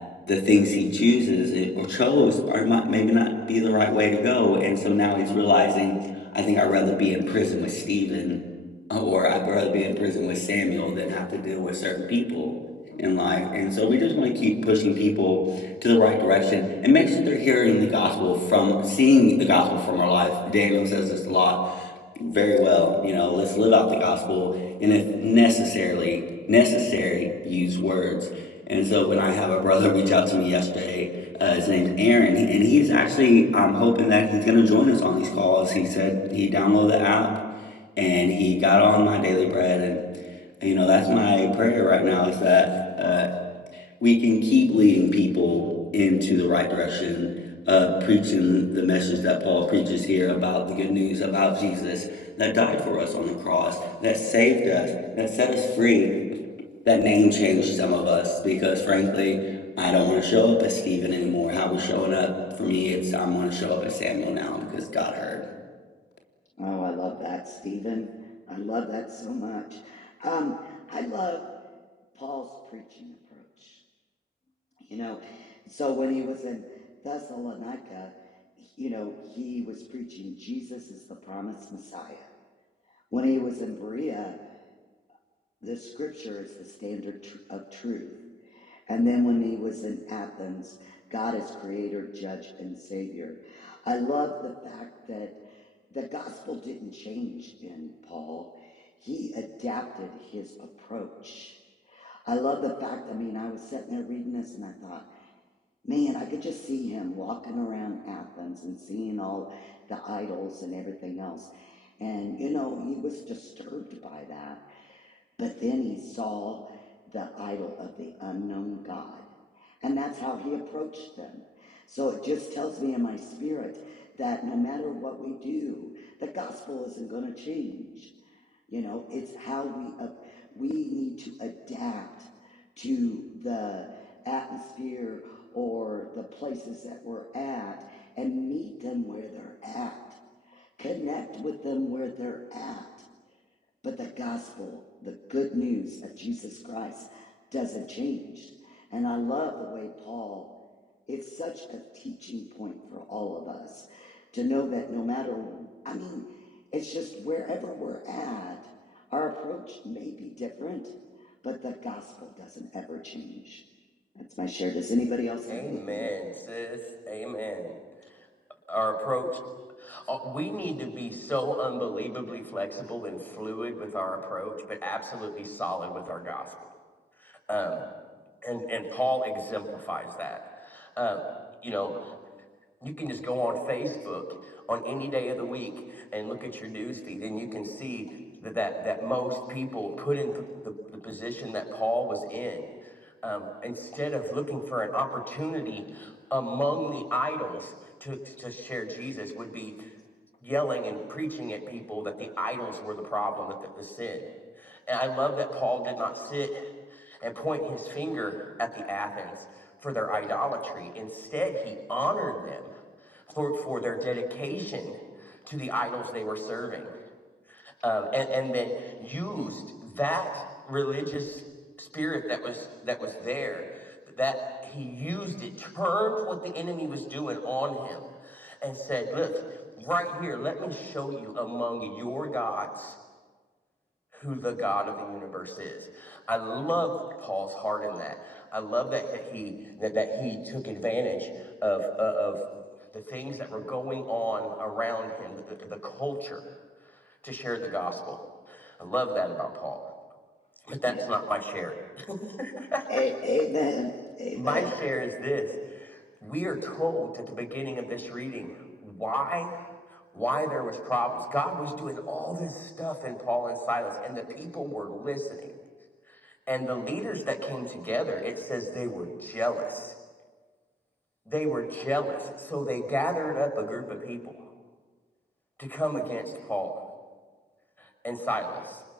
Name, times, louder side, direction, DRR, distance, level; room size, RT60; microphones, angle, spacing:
voice 1, 0.3-8.4 8.9-12.5 12.9-21.9 22.2-26.2 26.5-37.3 37.7-40.0 40.6-42.7 43.0-43.3 43.7-47.3 47.7-56.4 56.9-62.3 62.6-65.4, left 3 dB, 80° left, 1 dB, 3.5 m, -22 dB
voice 2, 66.6-71.5 72.1-73.8 74.8-82.3 82.9-84.6 85.6-88.1 88.4-101.6 101.9-105.3 105.8-119.2 119.5-128.4 128.7-132.1 132.4-140.0 140.4-142.9 143.8-150.5 151.1-158.6 158.9-160.9 161.2-163.6 164.2-166.1 250.9-251.1 252.9-254.7, left 2 dB, 40° left, 3 dB, 2.0 m, -34 dB
voice 3, 165.5-166.8 167.1-167.7 168.7-169.3 169.8-176.5 177.2-177.8 178.4-181.2 181.6-182.2 182.8-188.0 188.4-190.7 191.0-197.7 198.0-199.9 200.4-204.2 204.6-217.0 217.5-221.4 221.8-232.9 234.1-242.4 242.9-246.4 247.2-248.2 248.5-249.9 250.6-252.9 254.4-265.4 266.1-269.9 271.3-274.5 275.6-276.8 277.8-278.8, equal, 10° left, 4 dB, 5.5 m, -32 dB
29.5 x 26.5 x 7.4 m, 1.4 s
wide cardioid pair, 100°, 18 cm